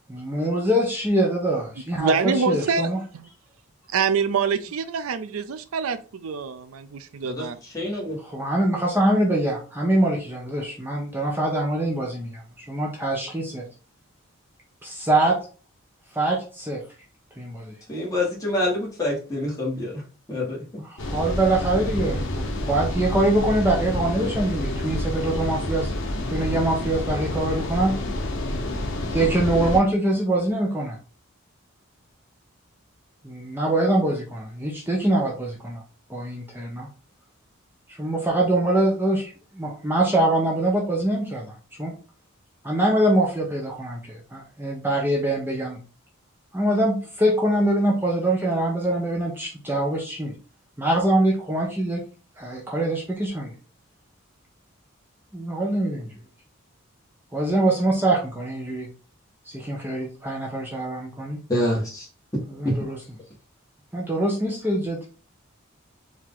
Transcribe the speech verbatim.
موزه چیه داداش؟ این حرفا یعنی چیه؟ محسن شما امیر مالکی یه دونه حمید رضاش غلط بود و من گوش میدادم. چه اینو بود؟ خب همین می‌خواستم همین رو بگم. امیر مالکی جان داداش من دارم فقط در مورد این بازی میگم. شما تشخیصت صد فکت صفر تو این بازی. تو این بازی که معلوم بود فکت نمیخوام بیارم. حالا بالاخره دیگه باید یه کاری بکنه بقیه قانع بشن دیگه. تو این سه دو تا مافیاست. تو یه مافیاست بقیه کار بکنن. دیگه نورمال که کسی بازی نمیکنه. نباید هم بازی کنن. هیچ دکی نباید بازی کنن با این ترنا. شما فقط دنبال داشت من شهروند نبودم باید بازی نمیکردم. چون من نمیدونم مافیا پیدا کنم که بقیه بهم بگن. من اومدم فکر کنم ببینم پازدار که کنارم بذارم ببینم جوابش چی میشه. مغزم یک کمکی یک کاری ازش بکشم. حال نمیده اینجوری. بازی هم واسه ما سخت میکنه اینجوری. سیکیم خیلی پنج نفر شهروند میکنی. درست نیست. من درست نیست که جد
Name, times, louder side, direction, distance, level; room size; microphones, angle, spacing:
voice 1, 0.1-3.0 8.2-13.6 14.8-15.4 16.1-16.8 17.4-17.7 20.9-25.9 26.3-27.9 29.1-31.0 33.2-35.8 36.1-36.9 38.0-41.9 42.6-45.8 46.5-50.3 50.8-52.0 52.4-53.5 55.3-56.1 57.3-58.9 59.5-61.4 62.6-63.0 63.9-65.1, right 1 dB, 10° right, 0.8 m, -24 dB
voice 2, 2.0-2.9 3.1-3.2 3.9-7.6, right 5 dB, 85° right, 0.5 m, -25 dB
voice 3, 7.2-8.2 17.9-20.0 20.3-20.8 61.5-62.1 62.6-62.8, left 1 dB, 15° left, 1.7 m, -26 dB
sound 1, 21.0-29.8, left 1 dB, 70° left, 1.0 m, -28 dB
4.7 x 2.8 x 3.8 m
head